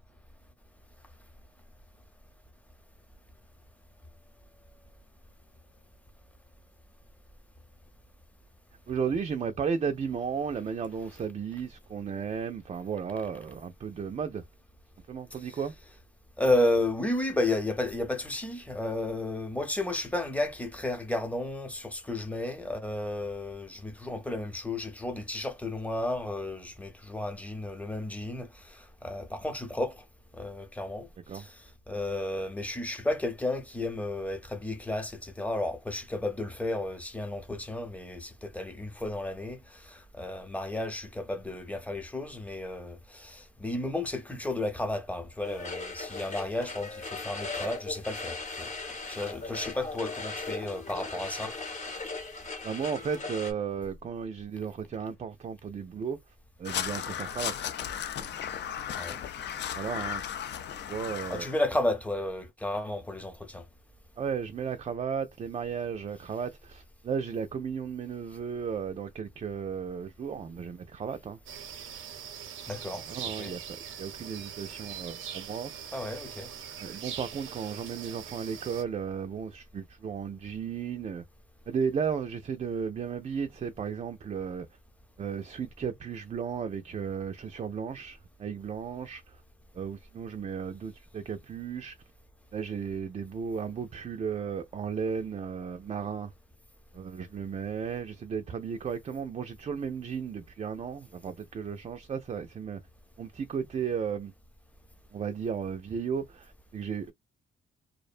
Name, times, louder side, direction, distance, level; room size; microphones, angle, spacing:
voice 1, 8.9-14.4 15.1-15.8 31.3-31.5 52.6-56.2 56.6-57.7 59.7-60.2 60.9-61.5 64.2-71.4 72.9-75.7 76.8-81.2 81.7-84.7 85.2-89.4 89.7-92.0 92.5-96.3 96.9-102.8 103.2-104.3 105.1-107.1, right 6 dB, 35° right, 0.4 m, -34 dB
voice 2, 16.4-30.0 30.3-31.1 31.3-48.7 49.1-51.5 59.0-59.2 61.3-63.6 72.7-73.1 73.3-73.5 75.9-76.5, left 2 dB, 5° left, 0.7 m, -33 dB
sound 1, 45.4-53.5, left 3 dB, 35° left, 0.9 m, -38 dB
Crow, 56.6-61.6, left 9 dB, 60° left, 0.5 m, -35 dB
sound 2, 71.5-78.8, right 8 dB, 85° right, 0.7 m, -42 dB
2.5 x 2.1 x 2.4 m
cardioid pair, 90°, 20 cm